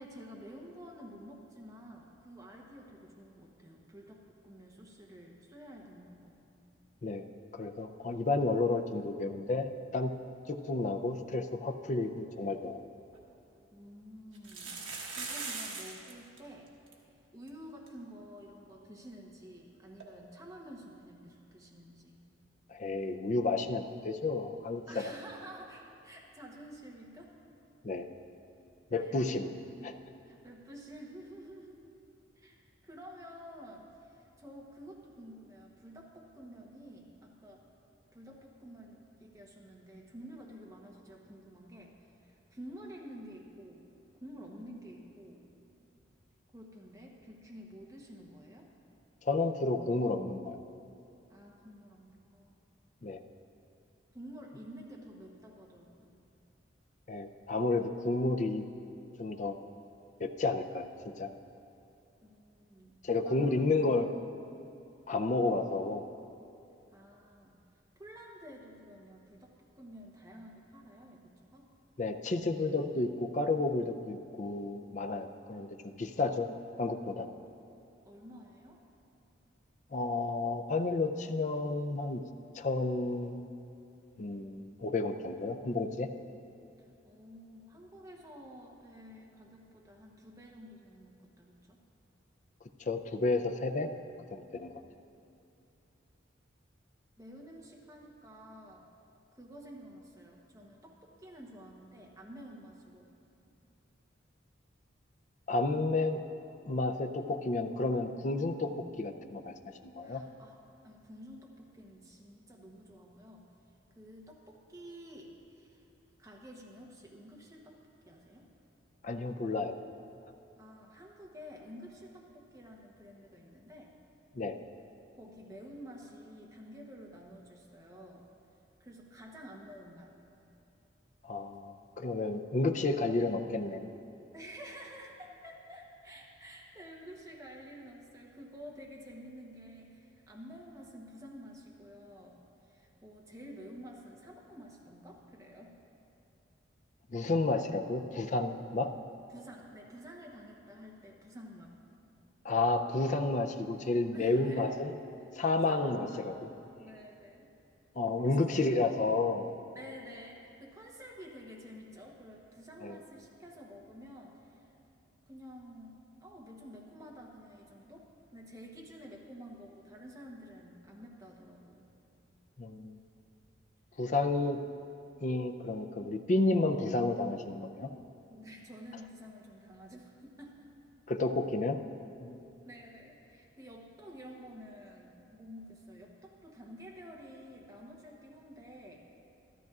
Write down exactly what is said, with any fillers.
제가 매운 거는 못 먹지만 그 아이디어 되게 좋은 것 같아요. 불닭볶음면 소스를 쏘야에 넣는 거. 네, 그래서 어, 입안이 얼얼할 정도로 매운데 땀 쭉쭉 나고 스트레스 확 풀리고 정말 좋아요. 음, 이거 그냥 먹을 때 우유 같은 거 이런 거 드시는지 아니면 참으면서 그냥 계속 드시는지. 에이, 우유 마시면 안 되죠, 한국 사람. 자존심이요? 네, 맵부심. 저 그것도 궁금해요. 불닭볶음면이 아까 불닭볶음면 얘기하셨는데 종류가 되게 많아서 제가 궁금한 게 국물 있는 게 있고 국물 없는 게 있고 그렇던데 둘 중에 뭐 드시는 거예요? 저는 주로 국물 없는 거요. 아, 국물 없는 거. 네. 국물 있는 게 더 맵다고 하더라고요. 네, 아무래도 국물이 좀 더 맵지 않을까요, 진짜? 음, 제가 국물 있는 걸 안 먹어봐서. 아, 폴란드에도 그러면 불닭볶음면 다양하게 팔아요, 이것저것? 네, 치즈 불닭도 있고 까르보 불닭도 있고 많아요. 그런데 좀 비싸죠, 한국보다. 얼마예요? 어, 환율로 치면 한 이천오백 원 정도요, 한 봉지에? 어, 한국에서의 가격보다 한 두 배 정도 되는 것 같다, 그쵸? 그쵸, 두 배에서 세 배? 그 정도 되는 것 같아요. 매운 음식 하니까 그거 생각났어요. 저는 떡볶이는 좋아하는데 안 매운 맛으로. 안 매운맛의 떡볶이면 그러면 궁중 떡볶이 같은 거 말씀하시는 거예요? 아, 아니, 궁중 떡볶이는 진짜 너무 좋아하고요. 그 떡볶이 가게 중에 혹시 응급실 떡볶이 아세요? 아니요, 몰라요. 아, 한국에 응급실 떡볶이라는 브랜드가 있는데 네. 거기 매운맛이 단계별로 나눠져 있어요. 그래서 가장 안 매운 맛. 아, 그러면 응급실 갈 일은 없겠네. 네, 응급실 갈 일은 없어요. 그거 되게 재밌는 게 안 매운 맛은 부산 맛이고요. 뭐 제일 매운 맛은 사먹고 맛이던가? 그래요. 무슨 맛이라고요? 부산 맛? 부상, 네, 부상을 당했다 할 때 부상 맛. 아, 부산 맛이고 제일 매운 맛은 사망 맛이라고. 네네. 어, 그래서 응급실이라서. 네네. 그 컨셉이 되게 재밌죠. 그 부상 네. 맛을 시켜서 먹으면 그냥 어, 뭐 좀 매콤하다 그냥 이 정도? 근데 제 기준에 매콤한 거고 다른 사람들은 안 맵다 하더라고요. 음, 부상이 그러니까 우리 삐님만 부상을 당하시는 거네요? 네, 저는 부상을 좀 당하죠. 그 떡볶이는? 네네. 그 엽떡 이런 거는 못 먹겠어요. 엽떡도 단계별이 나눠져 있긴 한데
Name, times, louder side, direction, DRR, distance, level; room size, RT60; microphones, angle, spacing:
voice 1, 0.0-6.4 13.7-14.8 15.1-16.7 17.1-22.2 24.9-27.4 29.0-31.9 32.4-37.7 38.1-41.9 42.2-43.9 44.1-45.5 46.5-48.7 51.3-52.6 54.1-56.2 62.2-64.3 66.9-67.6 68.0-71.7 76.2-76.9 78.0-78.8 86.8-91.8 94.7-95.3 97.2-98.9 99.3-103.1 110.0-110.6 110.8-113.5 113.9-115.9 116.2-117.8 118.0-118.5 120.6-124.0 125.1-128.3 128.8-130.1 134.3-145.8 149.3-151.8 154.1-154.8 155.2-156.3 156.8-157.5 158.2-158.8 159.7-164.7 165.3-171.9 178.3-180.7 182.6-189.1, equal, 15° right, -1 dB, 0.9 m, -50 dB
voice 2, 7.5-10.1 10.5-12.8 22.7-25.1 27.8-28.1 28.9-29.5 29.8-29.9 49.2-50.6 53.0-53.2 57.1-58.6 59.2-59.5 60.2-60.9 61.2-61.3 63.0-64.1 65.1-66.0 72.0-75.7 76.0-76.5 76.8-77.3 79.9-82.2 82.5-83.4 84.2-86.1 92.9-93.9 94.3-94.7 105.5-106.2 106.7-108.7 109.0-109.5 109.8-110.2 119.0-119.8 124.4-124.6 131.2-133.9 147.1-148.9 152.4-154.9 155.3-156.3 158.0-159.5 162.8-162.9 172.6-173.0 174.0-174.6 175.2-177.9 181.1-181.8 182.2-182.4, left 3 dB, 40° left, 7 dB, 0.4 m, -31 dB
sound 1, 12.7-12.8 13.1-13.2 14.3-16.1 16.4-16.5 16.7-16.9 17.5-17.6 17.9-18.0 20.0-20.1, right 4 dB, 75° right, 1.3 m, -40 dB
13.0 x 13.0 x 2.4 m, 2.7 s
head